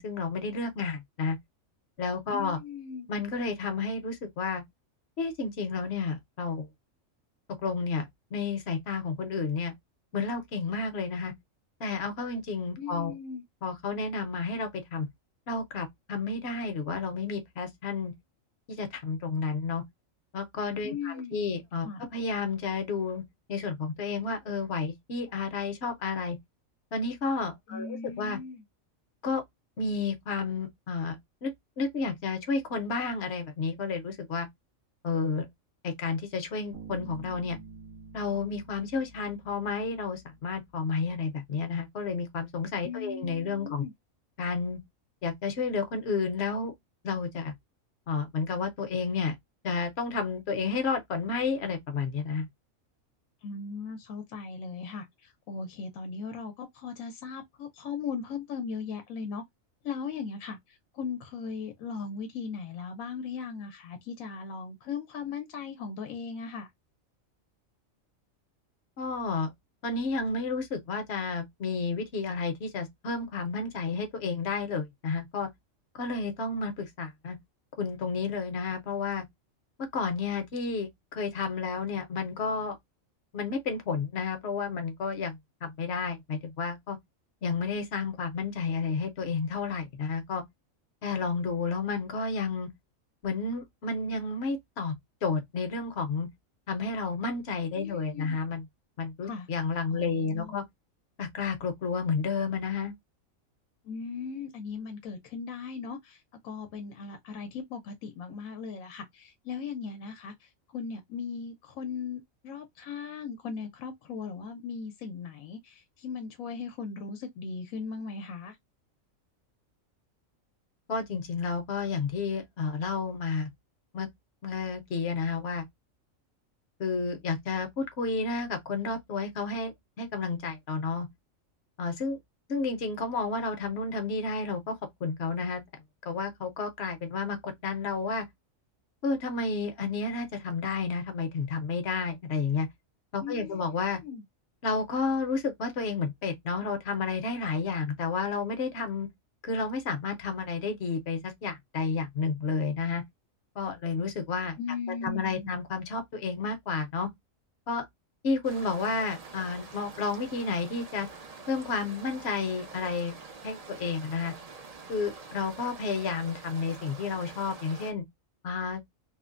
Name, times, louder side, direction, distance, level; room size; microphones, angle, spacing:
voice 1, 0.0-1.4 2.0-2.6 3.1-4.6 5.2-6.7 7.6-9.8 10.1-11.3 11.8-13.1 13.6-15.1 15.5-18.1 18.7-19.8 20.3-21.9 22.1-23.2 23.5-26.4 26.9-28.4 29.2-29.4 29.8-31.2 31.4-31.5 31.8-34.5 35.0-35.4 35.8-37.6 38.1-43.8 44.4-44.8 45.2-46.7 47.0-47.5 48.1-49.4 49.6-52.5 69.0-69.5 69.8-75.5 75.9-77.4 77.8-79.2 79.9-82.8 83.3-87.0 87.4-90.4 91.0-92.7 93.2-94.9 95.2-96.3 96.7-98.7 99.0-100.6 101.2-102.9 120.9-123.5 123.9-124.1 124.4-125.7 126.8-131.1 131.8-132.2 132.5-135.6 136.0-138.3 139.0-142.7 143.1-144.0 144.6-149.1 149.4-153.0 153.6-154.6 155.0-157.1 157.7-157.8 158.2-161.1 161.5-163.2 163.4-164.3 164.9-168.0 168.4-168.8, left 4 dB, 60° left, 0.9 m, -31 dB
voice 2, 2.3-3.1 12.8-13.4 20.8-22.0 27.7-28.6 42.8-43.9 53.4-59.4 59.8-66.7 97.7-98.4 99.2-99.5 99.9-100.6 103.8-118.6 143.2-144.2 154.6-155.6, left 5 dB, 90° left, 1.0 m, -38 dB
Bass guitar, 36.7-40.5, right 4 dB, 80° right, 1.5 m, -48 dB
sound 1, 158.4-167.9, right 4 dB, 45° right, 0.5 m, -46 dB
3.1 x 2.1 x 2.4 m
omnidirectional pair, 1.4 m